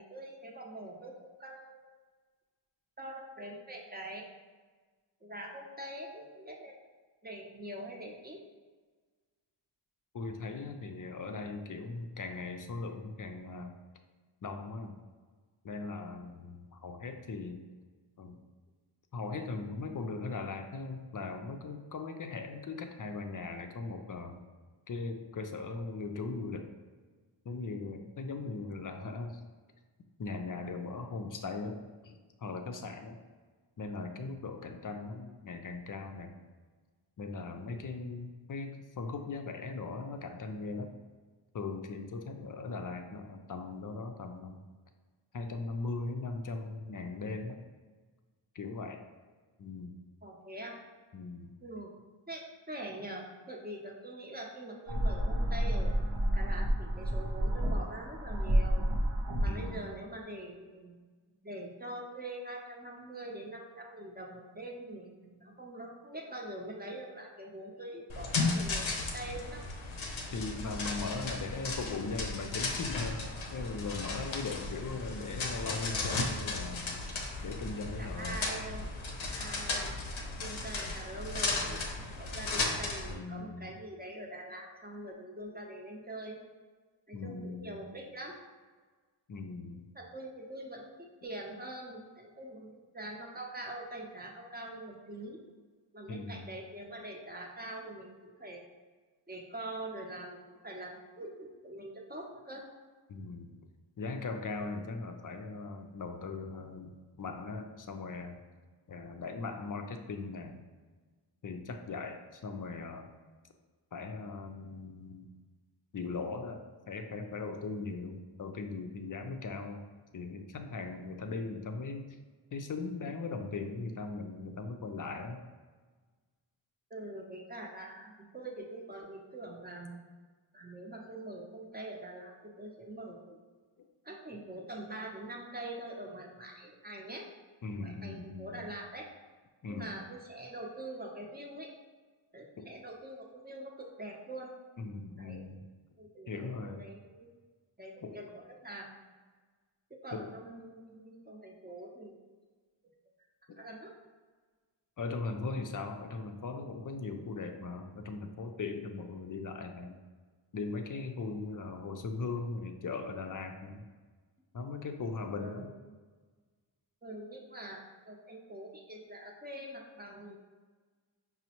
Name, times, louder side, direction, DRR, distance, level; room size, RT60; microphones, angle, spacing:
voice 1, 0.0-1.8 3.0-4.2 5.2-6.8 7.2-8.4 37.7-37.8 50.2-50.7 51.6-51.9 52.3-56.0 56.3-58.9 59.4-60.9 61.3-69.6 78.0-78.8 79.2-86.4 87.1-88.4 89.9-90.9 91.2-95.4 95.9-98.6 99.3-102.7 126.9-130.0 130.5-133.4 134.0-137.2 137.8-139.1 139.7-141.7 142.3-144.5 145.2-145.4 146.0-147.4 147.8-149.0 150.0-152.4 153.6-153.9 165.3-165.8 167.0-170.5, right 1 dB, 20° right, -1 dB, 0.7 m, -44 dB
voice 2, 10.1-13.7 14.4-15.0 15.6-17.7 18.2-18.4 19.1-24.4 24.9-26.7 27.4-29.4 30.2-33.2 33.8-36.3 37.2-40.9 41.5-44.6 45.3-47.6 48.5-49.0 49.6-50.0 51.1-51.5 59.5-59.9 70.3-73.2 73.5-77.0 77.4-78.4 83.1-83.7 87.1-87.8 89.3-89.9 96.1-96.5 103.1-103.6 104.0-106.9 107.2-108.4 108.9-110.6 111.4-113.1 113.9-115.3 115.9-119.8 120.1-122.1 122.5-125.4 137.6-138.6 139.6-139.9 142.6-142.7 144.8-145.7 146.3-146.9 148.0-148.2 150.1-150.3 153.5-153.7 155.0-160.0 160.5-163.9 164.5-165.7, left 3 dB, 45° left, 5 dB, 0.4 m, -39 dB
sound 1, 54.9-59.8, equal, 70° right, 0.7 m, -30 dB
sound 2, 68.1-83.1, left 3 dB, 85° left, 0.6 m, -35 dB
5.2 x 2.0 x 2.9 m, 1.4 s
wide cardioid pair, 50°, 46 cm